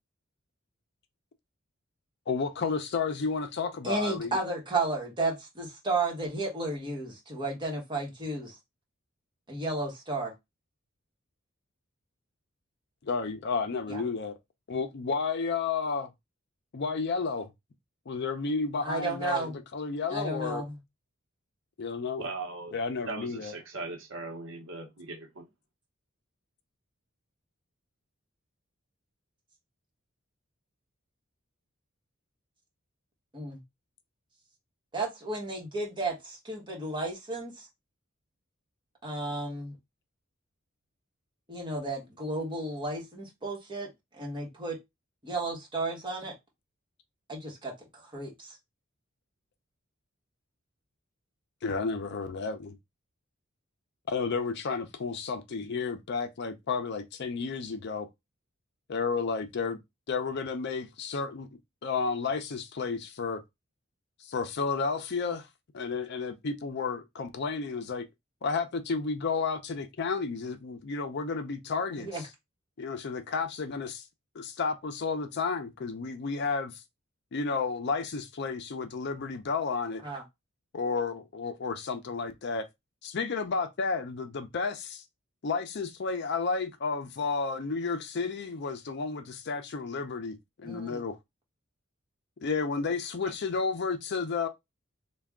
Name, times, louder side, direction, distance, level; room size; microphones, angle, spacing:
voice 1, 2.3-4.4 13.0-14.3 14.7-16.1 16.7-17.5 18.1-20.6 21.8-22.2 22.7-23.6 51.6-52.8 54.1-58.1 58.9-59.8 60.1-61.5 61.8-63.4 64.3-65.5 65.7-68.0 68.4-72.0 72.8-74.0 74.3-76.7 77.3-80.0 80.7-82.6 83.0-85.0 85.4-91.1 92.4-94.5, left 4 dB, 55° left, 0.5 m, -32 dB
voice 2, 3.8-8.6 9.5-10.3 13.9-14.0 18.8-19.6 20.1-20.8 33.3-33.6 34.9-37.7 39.0-39.8 41.5-43.9 44.1-44.8 45.2-46.3 47.3-48.5 72.0-72.2 80.0-80.2 90.6-91.0, right 2 dB, 25° right, 1.3 m, -33 dB
voice 3, 22.2-22.8 23.1-25.4 93.2-93.3, right 3 dB, 65° right, 0.9 m, -39 dB
3.4 x 2.3 x 3.5 m
head